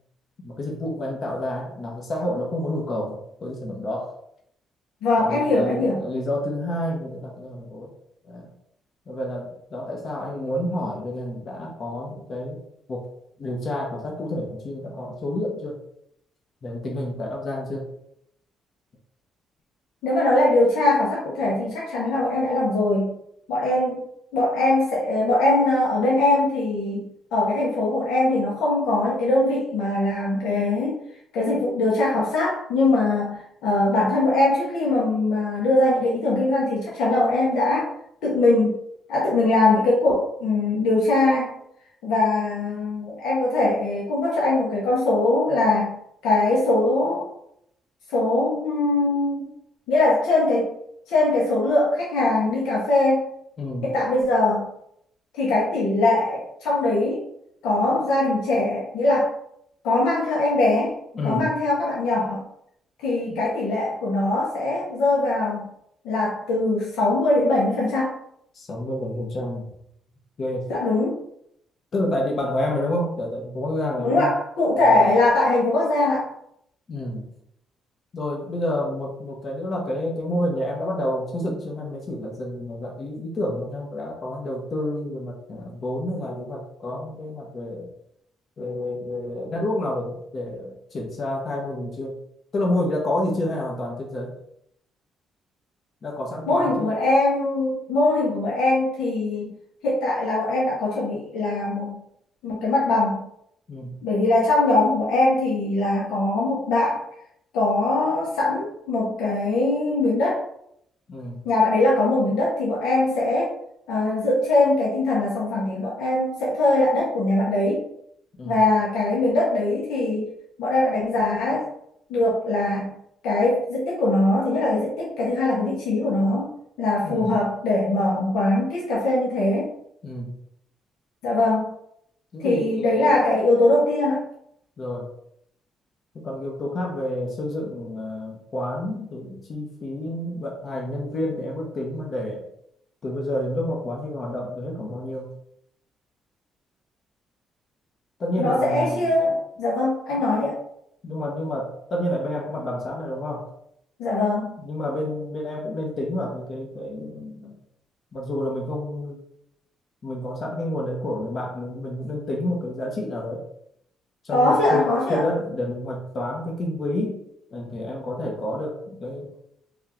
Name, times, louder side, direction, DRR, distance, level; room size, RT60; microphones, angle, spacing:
voice 1, 0.4-4.1 5.2-7.9 8.2-8.5 9.1-12.6 12.9-13.1 13.4-15.8 16.6-17.9 53.6-53.9 61.1-61.5 63.3-63.4 68.5-69.7 70.4-70.6 71.9-74.3 74.9-75.1 76.9-77.3 78.1-87.9 88.6-92.1 92.5-94.4 96.0-96.9 103.7-104.0 111.1-111.4 118.4-118.6 127.0-127.4 130.0-130.4 132.3-133.1 134.8-135.1 136.2-142.4 143.0-145.3 148.2-149.1 151.0-153.5 154.6-157.6 158.1-159.2 160.0-163.4 164.2-167.2 167.5-169.3, left 1 dB, 50° left, 0 dB, 0.7 m, -29 dB
voice 2, 5.0-6.0 20.0-23.1 23.5-24.0 24.3-27.0 27.3-31.0 31.3-37.9 38.2-38.8 39.1-41.5 42.0-47.3 48.1-49.5 49.9-50.7 51.1-53.3 53.8-54.7 55.3-57.2 57.6-59.3 59.8-60.9 61.2-62.4 63.0-65.7 66.0-68.1 70.7-71.2 74.0-76.3 96.5-99.5 99.8-102.0 102.4-103.3 104.0-107.0 107.5-110.4 111.4-113.5 113.9-117.8 118.5-120.3 120.6-121.7 122.1-123.0 123.2-126.4 126.8-129.7 131.2-131.7 132.4-134.2 148.4-150.6 154.0-154.6 164.3-165.2, left 2 dB, 90° left, -4 dB, 0.6 m, -21 dB
3.5 x 2.3 x 2.8 m, 0.73 s
cardioid pair, 90°, 0 cm